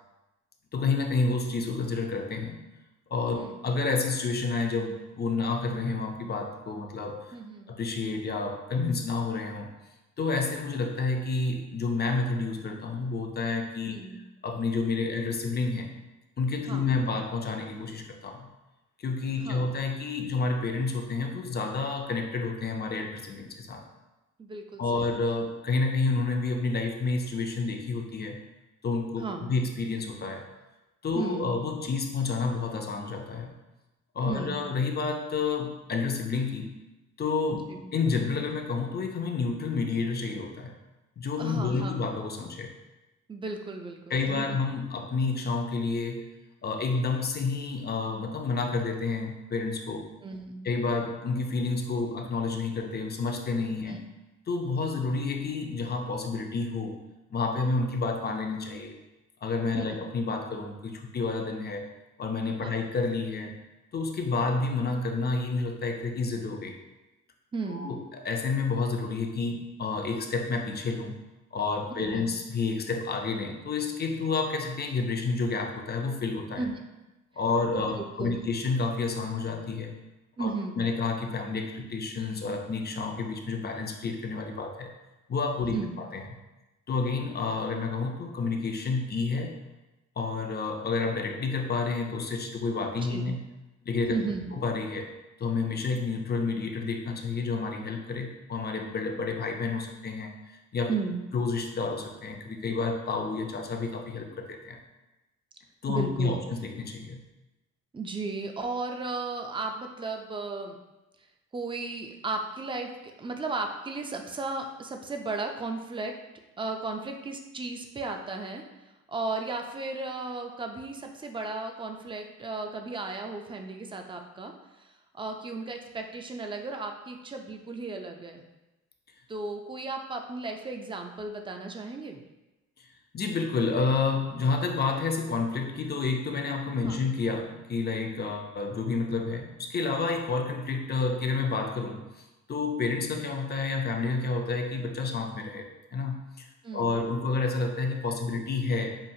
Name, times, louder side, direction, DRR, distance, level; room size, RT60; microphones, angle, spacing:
voice 1, 0.7-2.6 3.1-7.4 7.7-9.7 10.2-14.0 14.4-15.9 16.4-18.5 19.0-23.8 24.8-28.4 28.8-30.5 31.0-33.5 34.1-36.7 37.2-40.8 41.2-42.7 44.1-46.3 46.6-50.1 50.6-54.0 54.5-57.0 57.3-59.0 59.4-61.9 62.2-63.6 63.9-66.8 67.7-71.2 71.5-76.6 77.4-79.9 80.4-84.9 85.3-86.2 86.9-89.6 90.2-93.4 93.9-94.2 94.6-95.1 95.4-100.3 100.7-100.9 101.3-104.8 105.8-107.2 133.1-142.0 142.5-149.0, left 4 dB, 35° left, 3 dB, 0.5 m, -30 dB
voice 2, 3.3-3.7 7.3-7.8 13.9-14.2 16.7-16.9 19.4-19.7 24.4-25.1 29.2-29.6 31.1-31.6 34.3-34.7 37.5-37.9 41.4-42.0 43.3-44.6 50.2-50.7 53.8-54.0 59.8-60.0 62.6-62.7 67.5-67.9 72.0-72.3 76.6-76.7 77.8-77.9 78.2-78.5 80.4-80.8 85.6-86.0 93.1-93.3 94.1-94.5 100.9-101.2 105.9-106.4 107.9-110.8 111.5-116.1 116.6-128.4 129.3-132.2 136.8-137.1 146.6-147.0, right 3 dB, 15° right, 4 dB, 0.4 m, -35 dB
5.7 x 2.4 x 2.7 m, 1.0 s
cardioid pair, 90°, 30 cm